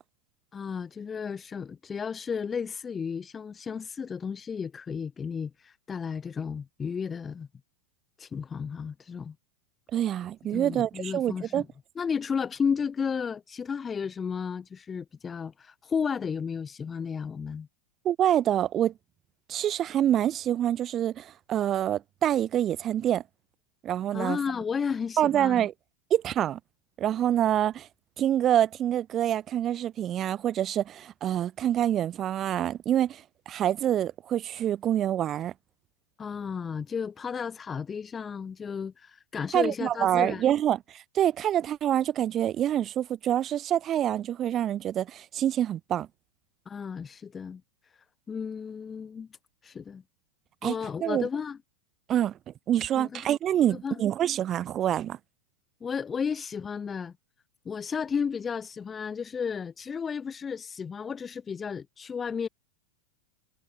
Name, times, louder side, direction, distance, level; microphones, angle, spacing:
voice 1, 0.5-7.5 8.2-9.3 10.5-11.6 12.0-17.7 24.1-25.7 36.2-40.4 46.7-47.6 47.9-49.3 49.6-50.0 50.6-51.6 53.0-53.2 53.7-54.0 55.8-57.1 57.7-62.5, left 6 dB, 20° left, 0.6 m, -33 dB
voice 2, 9.9-11.6 18.0-18.9 19.5-23.2 23.8-24.4 25.2-25.7 26.1-26.6 27.0-27.9 28.2-35.5 39.5-46.1 50.6-50.7 51.0-51.3 52.1-55.2, right 11 dB, 30° right, 0.4 m, -26 dB
figure-of-eight pair, 90°, 0 cm